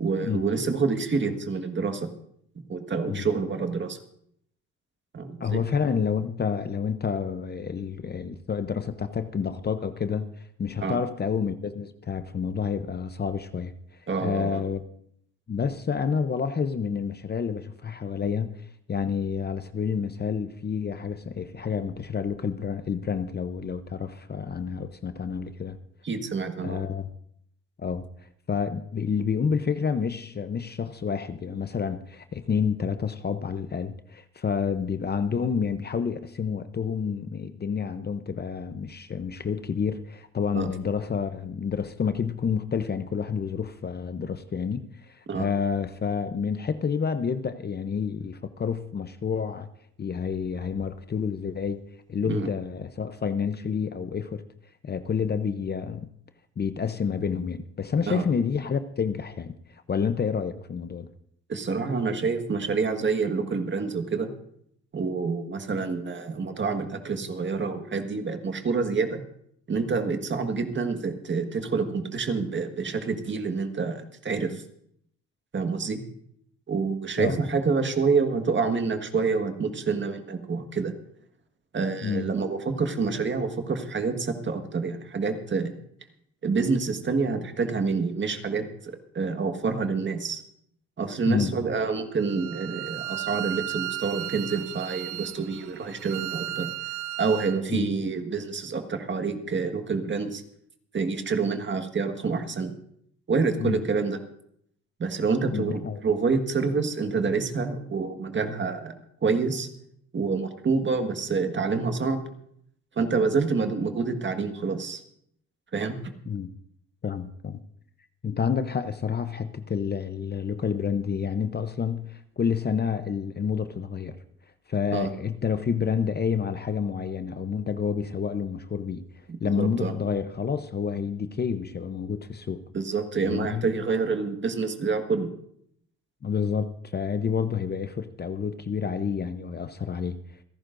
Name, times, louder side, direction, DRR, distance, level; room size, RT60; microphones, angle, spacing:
voice 1, 0.0-2.1 2.7-4.0 5.1-5.6 10.8-11.0 14.1-14.6 26.0-26.8 40.5-40.7 45.3-45.5 52.2-52.5 58.1-58.2 61.5-64.3 64.9-69.2 69.7-74.6 75.5-76.0 76.7-80.9 81.7-85.7 86.4-90.4 91.0-96.7 97.2-100.4 100.9-102.7 103.3-104.2 105.0-108.9 109.2-109.7 110.1-112.3 113.0-115.0 115.7-116.1 124.9-125.1 129.3-130.0 132.7-135.3, right 4 dB, 40° right, 6 dB, 1.6 m, -27 dB
voice 2, 5.4-10.3 10.6-13.7 14.2-14.8 15.5-18.6 18.9-25.8 26.6-27.1 27.8-28.1 28.5-49.7 50.0-51.8 52.1-54.4 54.8-56.1 56.6-59.5 59.9-61.1 77.2-77.4 82.0-82.3 91.2-91.8 97.7-97.9 103.6-103.8 105.5-106.0 116.3-116.5 117.0-117.6 118.2-124.2 124.7-129.0 129.4-132.6 133.2-133.7 136.2-140.2, left 6 dB, 35° left, 11 dB, 0.7 m, -29 dB
Bowed string instrument, 92.2-97.6, right 15 dB, 80° right, 0.8 m, -35 dB
28.0 x 11.0 x 2.6 m, 0.70 s
cardioid pair, 90°, 30 cm